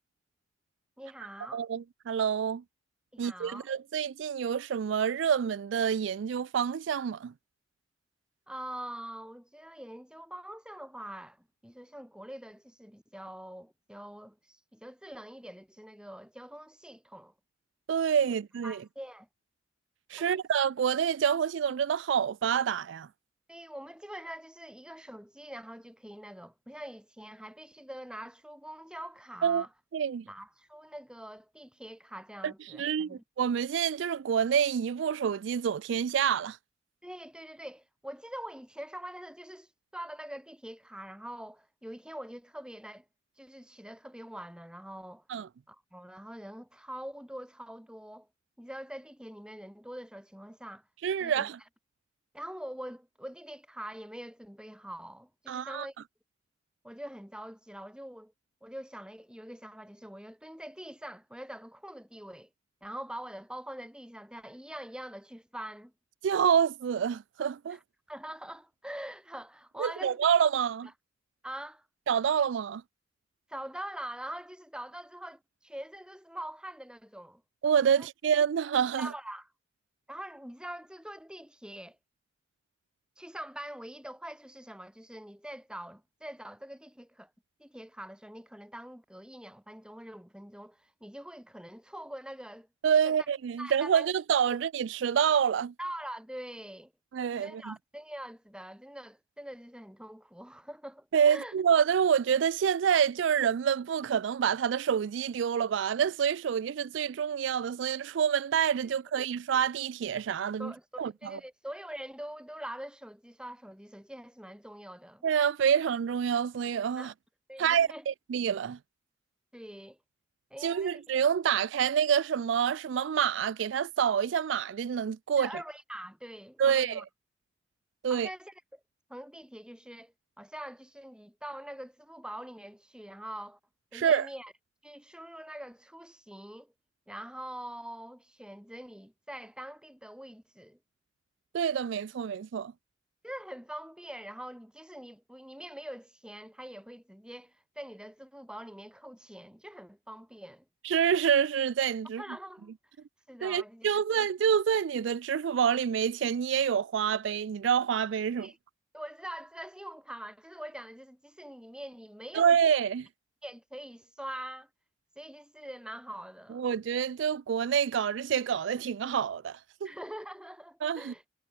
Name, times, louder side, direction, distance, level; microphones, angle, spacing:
voice 1, 1.0-1.7 3.1-3.7 8.5-17.3 18.3-18.4 18.6-19.3 20.2-20.4 23.5-29.7 30.3-33.2 37.0-43.1 43.4-45.2 45.7-48.3 48.6-50.9 51.2-51.5 52.3-56.0 56.8-58.3 58.6-62.5 62.8-65.9 67.7-67.8 68.1-70.2 71.4-71.9 73.5-77.4 77.9-78.1 79.0-79.5 80.1-82.0 83.2-87.3 87.6-92.7 93.0-93.3 93.6-94.1 94.5-94.6 95.8-96.9 97.3-101.5 108.8-109.3 110.6-115.2 117.0-117.1 117.5-118.0 119.5-120.0 120.5-121.0 125.4-127.0 128.1-128.8 129.1-133.6 133.9-134.5 134.8-136.7 137.1-140.8 143.2-150.6 152.2-152.7 153.3-154.3 158.4-158.6 158.9-162.6 163.4-164.7 165.2-166.7 169.8-171.2, right 1 dB, 5° right, 2.9 m, -44 dB
voice 2, 1.5-2.6 3.2-7.3 17.9-18.8 20.1-23.1 29.4-29.7 29.9-30.2 32.4-36.6 45.3-45.5 51.0-51.6 55.5-55.9 66.2-67.8 69.8-70.9 72.1-72.8 77.6-79.1 92.8-95.7 97.1-97.7 101.1-110.7 111.0-111.4 115.2-117.1 117.6-118.8 120.6-125.5 126.6-127.0 128.0-128.3 133.9-134.3 141.5-142.7 150.8-152.2 153.4-158.5 162.3-163.1 166.5-169.9 170.8-171.1, right 8 dB, 75° right, 0.3 m, -27 dB
head